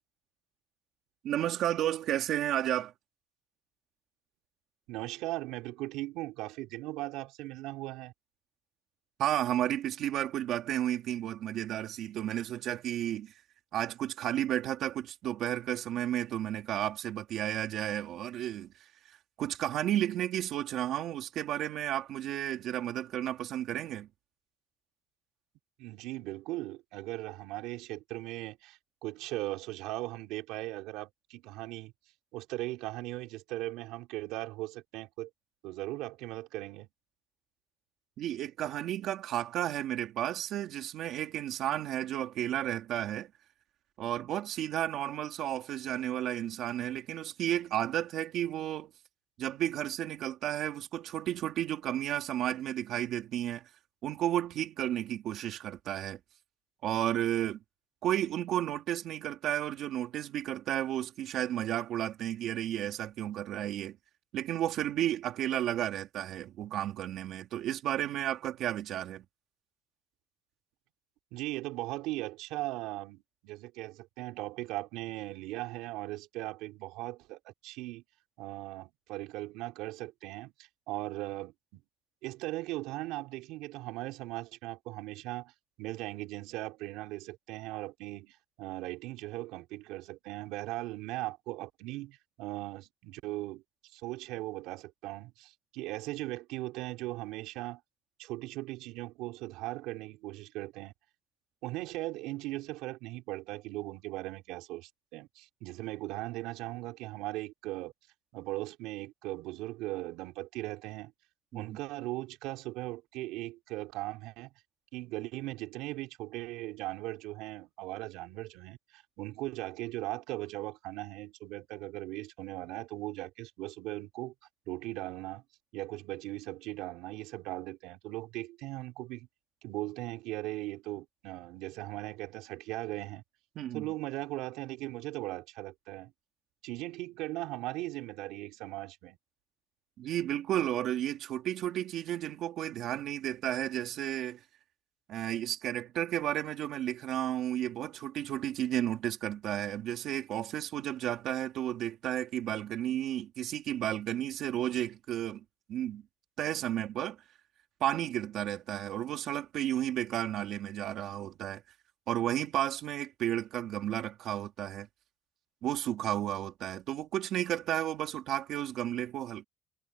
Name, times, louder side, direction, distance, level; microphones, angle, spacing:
voice 1, 1.2-2.9 9.2-13.3 13.7-18.7 19.1-24.1 38.2-43.3 44.0-48.9 49.4-53.7 54.0-56.2 56.8-57.6 58.0-64.0 64.3-69.2 111.5-111.7 133.6-133.9 140.0-144.4 145.1-155.4 155.7-156.0 156.4-157.2 157.8-161.6 162.1-164.9 165.6-169.4, right 12 dB, 45° right, 3.6 m, -32 dB
voice 2, 4.9-8.1 25.8-31.9 32.3-35.3 35.6-36.9 71.3-78.0 78.4-81.8 82.2-85.5 85.8-97.8 98.2-100.9 101.6-107.9 108.3-111.1 111.5-114.5 114.9-124.3 124.7-125.4 125.7-129.3 129.6-133.2 133.7-136.1 136.6-139.2, right 18 dB, 70° right, 4.3 m, -39 dB
cardioid pair, 165°, 0 cm